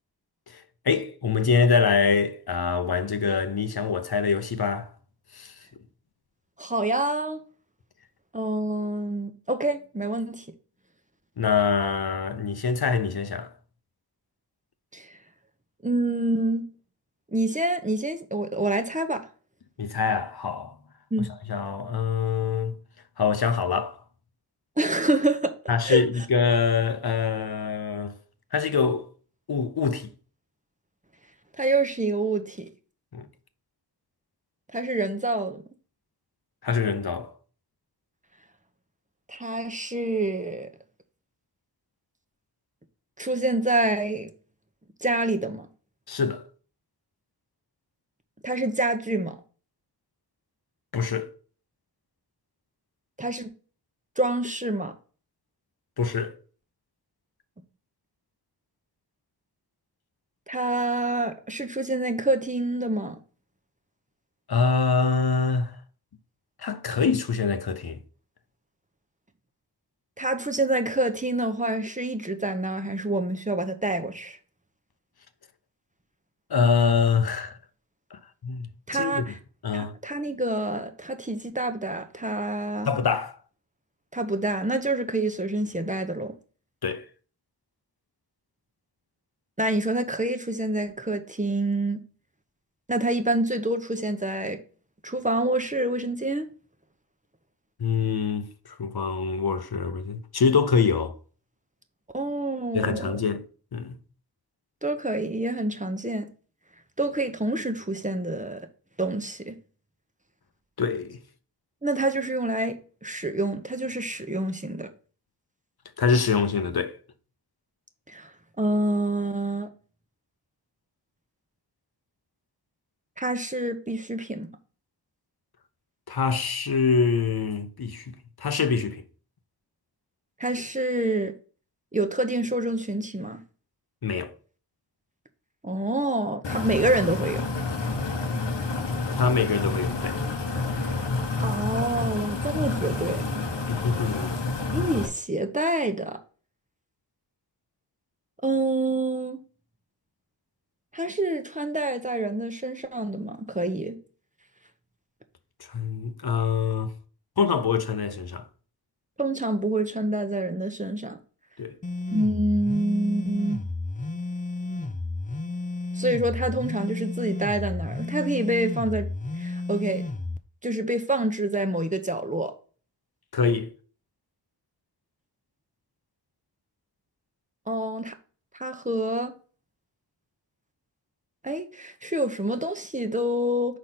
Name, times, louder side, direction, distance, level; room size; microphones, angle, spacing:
voice 1, 0.5-4.9 5.3-5.5 11.4-13.5 19.8-20.8 21.2-22.8 23.2-24.0 25.7-28.1 28.5-29.1 29.5-30.1 33.1-33.3 36.6-37.3 46.1-46.4 50.9-51.3 56.0-56.3 64.5-65.8 66.6-68.0 76.5-77.6 78.1-79.3 79.6-79.9 82.9-83.4 86.8-87.1 97.8-101.2 102.7-103.5 103.7-104.0 110.8-111.2 116.0-117.0 126.1-129.0 134.0-134.3 139.1-140.2 143.7-144.4 155.6-157.0 157.4-158.5 161.6-161.8 173.3-173.7, left 5 dB, 65° left, 0.7 m, -25 dB
voice 2, 6.6-7.4 8.3-10.5 14.9-15.2 15.8-16.7 17.3-19.3 21.1-21.3 24.8-25.6 25.8-26.0 31.6-32.7 34.7-35.6 39.3-40.7 43.2-44.3 45.0-45.7 48.4-49.4 53.2-53.5 54.2-54.9 60.5-63.2 70.2-74.4 78.9-79.4 79.7-82.9 84.1-86.4 89.6-92.0 92.9-94.6 95.0-96.5 102.1-103.2 104.8-106.3 107.0-108.7 109.0-109.5 111.8-114.9 118.1-118.3 118.6-119.7 123.2-124.5 130.4-131.3 131.9-133.4 135.6-137.4 140.8-141.1 141.4-143.5 144.7-146.2 148.4-149.4 150.9-154.0 159.2-161.2 162.1-163.6 165.9-169.1 169.4-170.0 170.6-172.5 177.7-178.1 178.5-179.3 181.4-183.8, right 1 dB, 20° right, 0.8 m, -27 dB
water fill, 136.4-145.1, left 3 dB, 85° left, 1.0 m, -29 dB
sound 1, 161.8-170.4, left 2 dB, 20° left, 0.5 m, -32 dB
5.1 x 4.1 x 5.8 m
wide cardioid pair, 60°, 41 cm